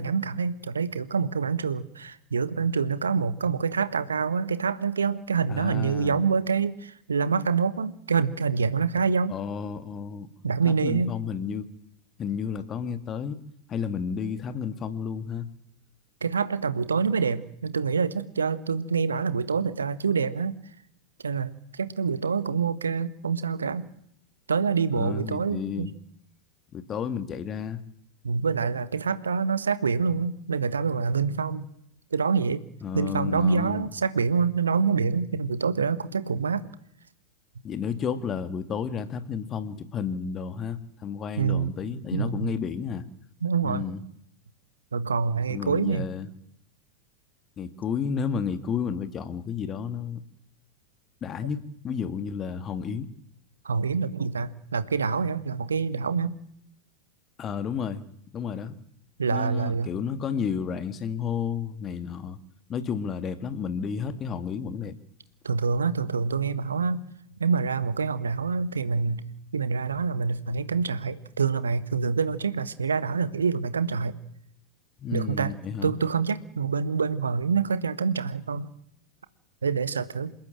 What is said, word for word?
ngắm cảnh ấy, chỗ đấy, kiểu, có một cái quảng trường, giữa quảng trường nó có một có một cái tháp cao cao á, cái tháp nó cái cái hình nó hình như giống À. với cái Landmark tám mốt á, cái hình cái hình dạng của nó khá giống. Ồ, ồ, Bản tháp mini Nghênh ấy. Phong hình như hình như là có nghe tới, hay là mình đi tháp Nghênh Phong luôn ha? Cái tháp đó tầm buổi tối nó mới đẹp, nên tôi nghĩ là chắc cho tôi nghe bảo là buổi tối người ta chiếu đẹp á, cho nên là chắc cái buổi tối cũng ok, không sao cả. Tới đó đi bộ buổi Ờ, thì tối. thì buổi tối mình chạy ra. Với lại là cái tháp đó nó sát biển luôn á, nên người ta mới gọi là Nghênh Phong. Tôi đoán như vậy, Ờ, Nghênh Phong đón gió sát biển luôn, nó đón gió biển, nên buổi tối tụi đó cũng chắc cũng mát. vậy nếu chốt là buổi tối ra tháp Nghênh Phong chụp hình đồ ha, tham quan đồ một Ừ. tí, tại vì nó cũng ngay biển à. Đúng rồi. Ừ. Rồi còn ngày Xong cuối rồi nha. về ngày cuối, nếu mà ngày cuối mình phải chọn một cái gì đó nó đã nhất, ví dụ như là Hòn Yến. Hòn Yến là cái gì ta? Là cái đảo hả? Là một cái đảo hả? Ờ đúng rồi, đúng rồi đó. Là, Nó, là, là kiểu nó có nhiều rạn san hô này nọ, nói chung là đẹp lắm, mình đi hết cái Hòn Yến vẫn đẹp. thường thường á, thường thường tôi nghe bảo á, nếu mà ra một cái hòn đảo á, thì mình khi mình ra đó là mình phải cắm trại. Thường là bạn thường thường cái logic là sẽ ra đảo là nghĩ là phải cắm trại. Được không ta? Ừ, vậy hả? Tôi tôi không chắc bên bên Hòn Yến nó có cho cắm trại hay không. Để để search thử.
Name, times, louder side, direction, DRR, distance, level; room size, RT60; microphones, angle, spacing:
voice 1, 0.0-9.4 10.4-11.1 16.2-20.6 21.2-23.8 24.5-25.9 28.2-31.7 32.1-32.6 32.9-36.6 41.4-41.7 42.1-42.5 43.4-43.9 44.9-46.1 53.6-56.4 59.2-59.9 65.4-67.0 67.4-69.2 69.5-74.1 75.1-75.5 75.8-78.7 79.6-80.3, right 5 dB, 70° right, 14 dB, 1.5 m, -26 dB
voice 2, 5.5-6.2 9.3-10.3 10.6-11.7 12.2-13.4 13.7-15.5 24.9-25.9 26.7-27.8 32.8-33.9 37.6-43.1 43.6-44.0 45.5-46.3 47.6-50.2 51.2-53.1 57.4-58.1 58.3-58.7 59.3-62.4 62.7-65.0 75.0-76.0, left 6 dB, 25° left, 12 dB, 2.1 m, -32 dB
27.5 x 19.0 x 9.1 m, 0.70 s
figure-of-eight pair, 90°, 0 cm